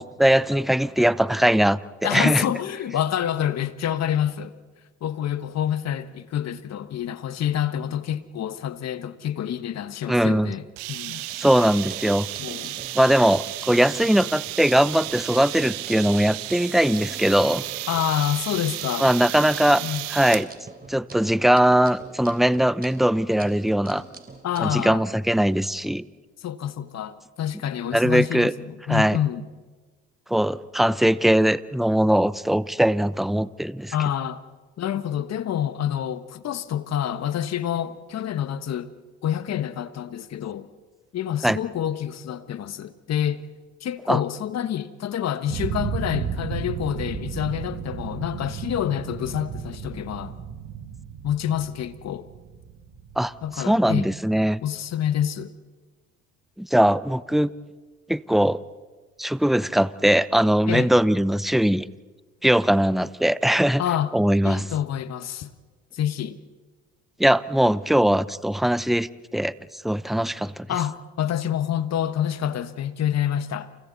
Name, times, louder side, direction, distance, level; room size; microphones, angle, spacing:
voice 1, 0.0-1.8 2.1-2.4 10.1-10.5 11.4-12.3 12.9-17.6 19.0-19.8 20.1-20.5 20.9-24.0 24.6-26.1 27.9-28.5 28.9-29.2 30.3-33.9 41.4-41.6 44.1-44.2 53.2-54.6 56.6-57.5 58.1-58.6 59.2-61.9 62.4-63.8 64.1-64.7 67.2-69.5 69.8-70.7, right 1 dB, ahead, 0.7 m, -20 dB
voice 2, 2.0-4.5 5.0-11.2 12.4-12.8 17.9-19.1 19.8-20.0 24.4-25.0 26.4-29.5 33.9-34.4 34.8-38.9 39.2-40.7 41.1-43.5 43.8-50.3 51.2-52.3 53.4-54.1 54.6-55.5 60.7-60.9 63.8-64.1 64.4-65.5 65.9-66.4 70.7-73.7, left 10 dB, 55° left, 1.4 m, -27 dB
sound 1, 10.8-20.5, right 18 dB, 80° right, 1.1 m, -33 dB
sound 2, 11.1-24.7, right 3 dB, 30° right, 3.3 m, -45 dB
sound 3, 45.5-54.3, right 7 dB, 65° right, 2.6 m, -34 dB
30.0 x 29.0 x 4.1 m
hypercardioid pair, 65°, 32 cm